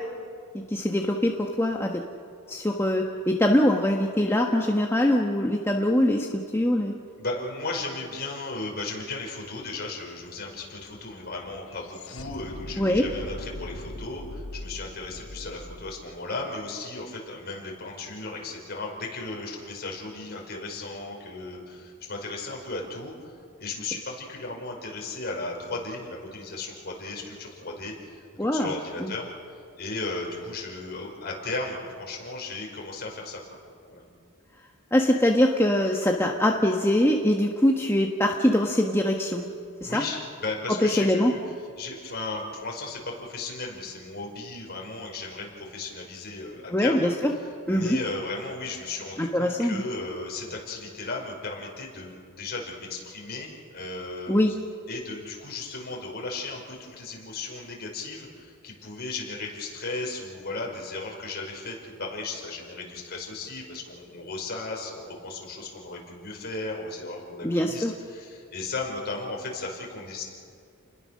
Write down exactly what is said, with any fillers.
qui s'est développé pour toi avec, sur euh, les tableaux, en réalité, l'art en général, ou les tableaux, les sculptures les... Bah, euh, moi j'aimais bien, euh, bah, j'aimais bien les photos. Déjà, je, je faisais un petit peu de photos, mais vraiment pas beaucoup. euh, donc j'aimais- Oui, j'avais un attrait pour les photos. Je me suis intéressé plus à la photo à ce moment-là, mais aussi en fait euh, même les peintures, et cetera. Dès que je trouvais ça joli, intéressant, que je m'intéressais un peu à tout. Et je me suis particulièrement intéressé à la trois D, la modélisation trois D, sculpture trois D, donc sur waouh, ordinateur. Et euh, du coup, je, à terme, franchement, j'ai commencé à faire ça. Ouais. ah, c'est-à-dire que ça t'a apaisé et du coup tu es parti dans cette direction, c'est ça? Oui, bah, parce que j'ai Professionnellement? vu, j'ai, enfin, pour l'instant, c'est pas professionnel, mais c'est mon hobby vraiment et que j'aimerais le professionnaliser euh, à Oui, terme. bien sûr. Mais Mhm. euh, vraiment, oui, je me suis rendu compte que Intéressant. euh, cette activité-là me permettait de déjà de m'exprimer euh, Oui, et de, du coup, justement, de relâcher un peu toutes les émotions négatives qui pouvaient générer du stress ou voilà, des erreurs que j'avais faites. Et pareil, ça générait du stress aussi parce qu'on on ressasse, on repense aux choses qu'on aurait pu mieux faire, aux erreurs qu'on a bien sûr. commises. Et ça, notamment, en fait, ça fait qu'on est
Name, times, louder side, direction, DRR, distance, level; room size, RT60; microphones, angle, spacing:
voice 1, 0.5-1.9 2.5-6.9 12.8-13.1 28.4-28.7 29.0-29.1 34.9-39.5 39.8-40.0 40.8-41.3 46.7-47.1 47.7-48.0 49.2-49.8 54.3-54.5 67.4-67.9, left 1 dB, 10° left, 1 dB, 1.2 m, -23 dB
voice 2, 7.2-23.3 23.6-29.3 29.8-33.6 33.9-34.0 39.8-41.4 41.8-47.0 47.4-54.4 54.9-70.3, left 3 dB, 50° left, 0 dB, 5.2 m, -35 dB
sound 1, 9.4-17.3, left 1 dB, 75° left, 1.9 m, -42 dB
30.0 x 21.0 x 6.6 m, 2.3 s
head